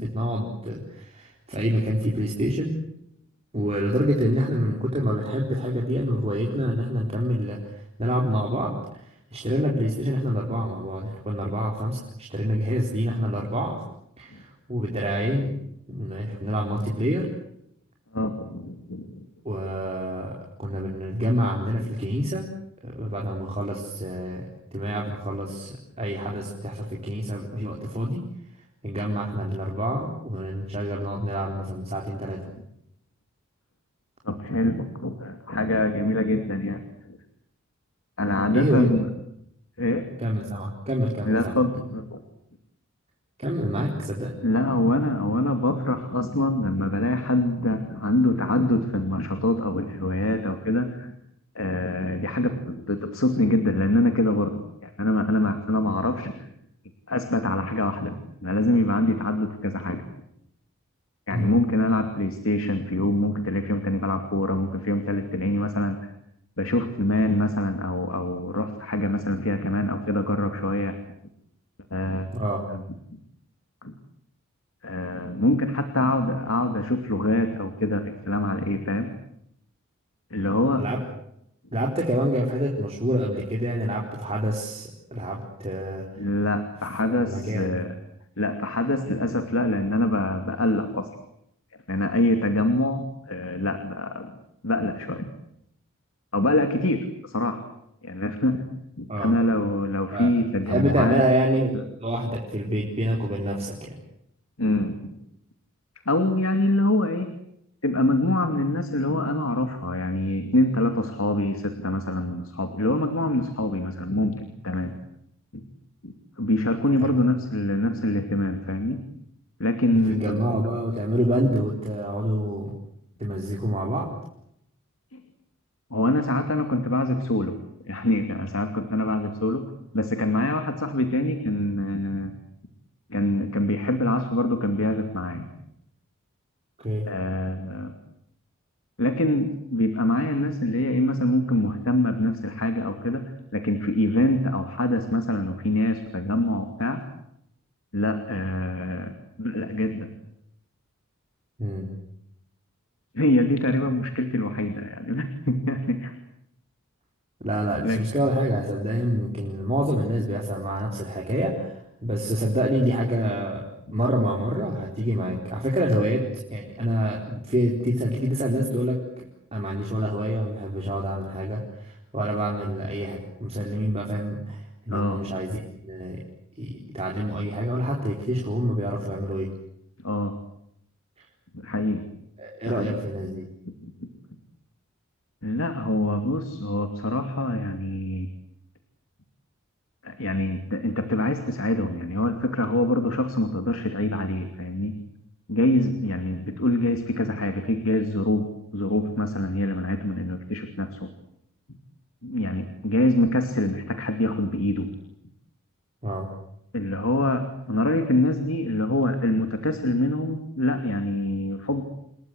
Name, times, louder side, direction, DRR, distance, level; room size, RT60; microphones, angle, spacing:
voice 1, 0.0-2.8 3.5-13.8 14.2-15.5 15.9-17.3 19.4-22.5 22.8-28.2 28.8-32.4 38.5-38.9 40.2-41.6 43.4-44.4 61.3-61.5 72.3-72.6 80.8-81.0 81.7-86.3 87.0-87.8 99.1-99.3 100.1-104.0 117.0-117.2 120.1-122.7 123.2-124.1 136.8-137.1 151.6-151.9 157.4-163.7 163.9-166.2 166.5-169.2 169.5-176.2 176.6-179.5 181.2-181.3 182.4-183.5 206.0-206.3, equal, 30° right, 0 dB, 4.5 m, -27 dB
voice 2, 18.1-19.3 34.2-36.8 37.1-37.2 38.2-39.0 39.8-40.0 41.3-42.2 44.4-51.1 51.5-54.5 54.8-56.5 57.1-60.0 61.3-66.0 66.6-70.9 71.9-72.3 72.7-72.8 73.8-73.9 74.8-79.1 80.3-80.8 86.2-87.9 88.4-91.1 91.9-94.3 94.6-95.3 96.3-97.6 98.0-98.6 99.0-101.2 104.6-105.1 106.1-107.3 107.8-114.9 115.5-115.6 116.0-119.0 119.6-120.4 125.1-125.2 125.9-127.5 127.8-129.6 129.9-132.3 133.1-135.5 137.0-137.9 139.0-143.2 143.5-147.0 147.9-149.1 149.4-150.1 153.1-156.1 157.8-158.0 174.9-175.2 180.0-180.3 181.5-182.0 182.6-182.9 183.8-184.1 185.4-188.3 190.0-195.0 195.5-198.4 198.7-201.1 202.2-204.9 206.7-211.8, left 1 dB, 85° left, 8 dB, 2.7 m, -25 dB
29.0 x 22.0 x 8.1 m, 0.74 s
head